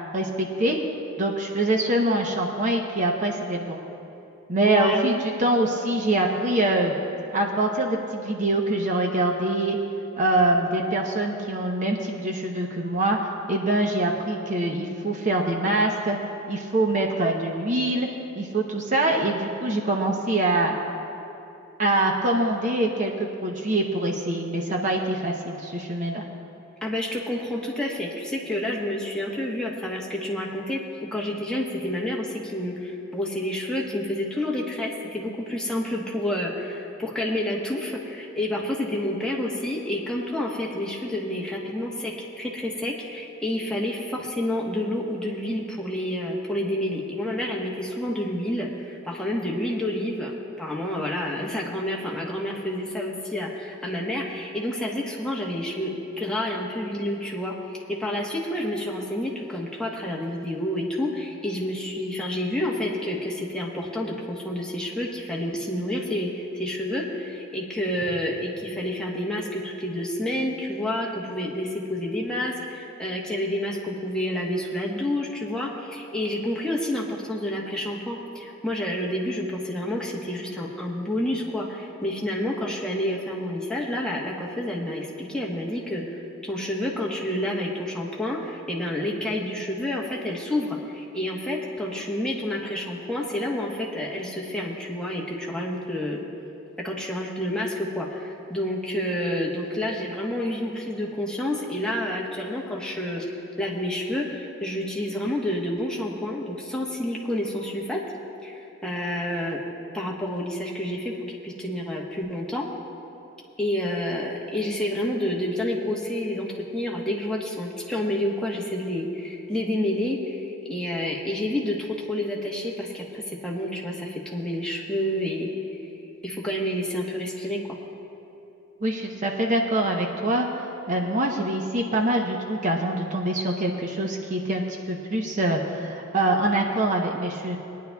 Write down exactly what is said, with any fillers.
respecter. Donc, je faisais seulement un shampoing et puis après, c'était bon. Mais euh, au fil du temps aussi, j'ai appris euh, à partir des petites vidéos que j'ai regardées, euh, des personnes qui ont le même type de cheveux que moi, et ben j'ai appris qu'il faut faire des masques, il faut mettre de l'huile, il faut tout ça. Et du coup, j'ai commencé à, à commander quelques produits pour essayer. Mais ça n'a pas été facile, ce chemin-là. Ah bah je te comprends tout à fait. Tu sais que là, je me suis un peu vue à travers ce que tu me racontais. Quand j'étais jeune, c'était ma mère aussi qui me brossait les cheveux, qui me faisait toujours des tresses. C'était beaucoup plus simple pour, euh, pour calmer la touffe. Et parfois, c'était mon père aussi. Et comme toi, en fait, mes cheveux devenaient rapidement secs, très très secs. Et il fallait forcément de l'eau ou de l'huile pour les, euh, pour les démêler. Et moi, ma mère, elle mettait souvent de l'huile, parfois même de l'huile d'olive. Apparemment, voilà, sa grand-mère, enfin ma grand-mère faisait ça aussi à, à ma mère. Et donc, ça faisait que souvent, j'avais les cheveux gras et un peu huileux, tu vois. Et par la suite, ouais, je me suis renseignée, tout comme toi, à travers des vidéos et tout. Et je me suis, enfin, j'ai vu, en fait, que, que c'était important de prendre soin de ses cheveux, qu'il fallait aussi nourrir ses, ses cheveux. Et qu'il et qu'il fallait faire des masques toutes les deux semaines, tu vois, qu'on pouvait laisser poser des masques, euh, qu'il y avait des masques qu'on pouvait laver sous la douche, tu vois. Et j'ai compris aussi l'importance de l'après-shampoing. Moi, au début, je pensais vraiment que c'était juste un, un bonus, quoi. Mais finalement, quand je suis allée faire mon lissage, là, la, la coiffeuse, elle m'a expliqué, elle m'a dit que ton cheveu, quand tu le laves avec ton shampoing, eh ben, l'écaille du cheveu, en fait, elle s'ouvre. Et en fait, quand tu mets ton après-shampoing, c'est là où, en fait, elle se ferme, tu vois, et que tu rajoutes le... quand tu rajoutes le masque, quoi. Donc, euh, donc là, j'ai vraiment eu une prise de conscience. Et là, actuellement, quand je lave mes cheveux, j'utilise vraiment de, de bons shampoings, donc sans silicone et sans sulfate, euh, par rapport au lissage que j'ai fait pour qu'ils puissent tenir plus longtemps. Et, euh, et j'essaie vraiment de, de bien les brosser, les entretenir. Dès que je vois qu'ils sont un petit peu emmêlés ou quoi, j'essaie de les, de les démêler. Et, euh, et j'évite de trop trop les attacher parce qu'après, c'est pas bon, tu vois, ça fait tomber les cheveux et il faut quand même les laisser un peu respirer, quoi. Oui, je suis tout à fait d'accord avec toi. Euh, moi, j'avais essayé pas mal de trucs avant de tomber sur quelque chose qui était un petit peu plus euh, euh, en accord avec mes cheveux.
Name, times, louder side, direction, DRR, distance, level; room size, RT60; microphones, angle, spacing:
voice 1, 0.1-0.8 1.2-3.8 4.5-6.9 7.3-9.8 10.2-13.2 13.5-16.2 16.5-18.1 18.3-20.8 21.8-26.2 128.8-130.5 130.9-137.6, right 1 dB, 40° right, 1 dB, 0.8 m, -24 dB
voice 2, 4.7-5.0 26.8-86.0 86.4-96.2 96.8-108.0 108.4-109.6 109.9-111.1 111.4-112.6 113.6-125.5 126.2-127.6, left 1 dB, 5° left, -4 dB, 1.1 m, -29 dB
21.5 x 10.5 x 2.3 m, 2.9 s
head